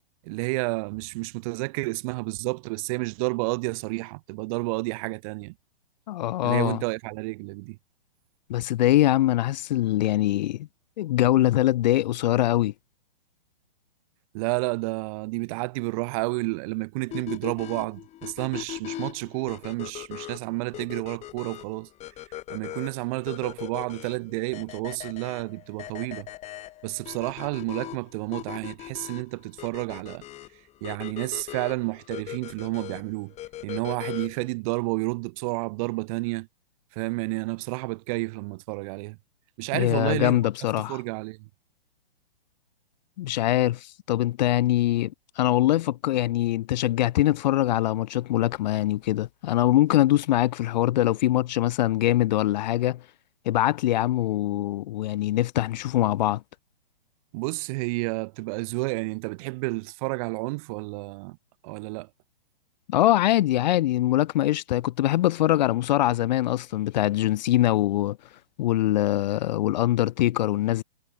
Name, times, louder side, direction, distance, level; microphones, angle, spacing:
voice 1, 0.2-5.5 6.4-7.8 14.3-21.9 22.5-26.3 26.8-30.2 30.8-33.3 33.6-36.5 36.9-39.2 39.6-40.4 40.9-41.4 57.3-61.4 61.6-62.1, right 26 dB, 35° right, 2.7 m, -30 dB
voice 2, 6.1-6.8 8.5-10.7 11.0-12.7 39.7-41.0 43.2-53.0 53.4-56.4 62.9-68.2 68.6-70.8, left 14 dB, 45° left, 1.1 m, -23 dB
sound 1, 17.1-34.5, left 13 dB, 20° left, 5.6 m, -39 dB
hypercardioid pair, 145°, 30 cm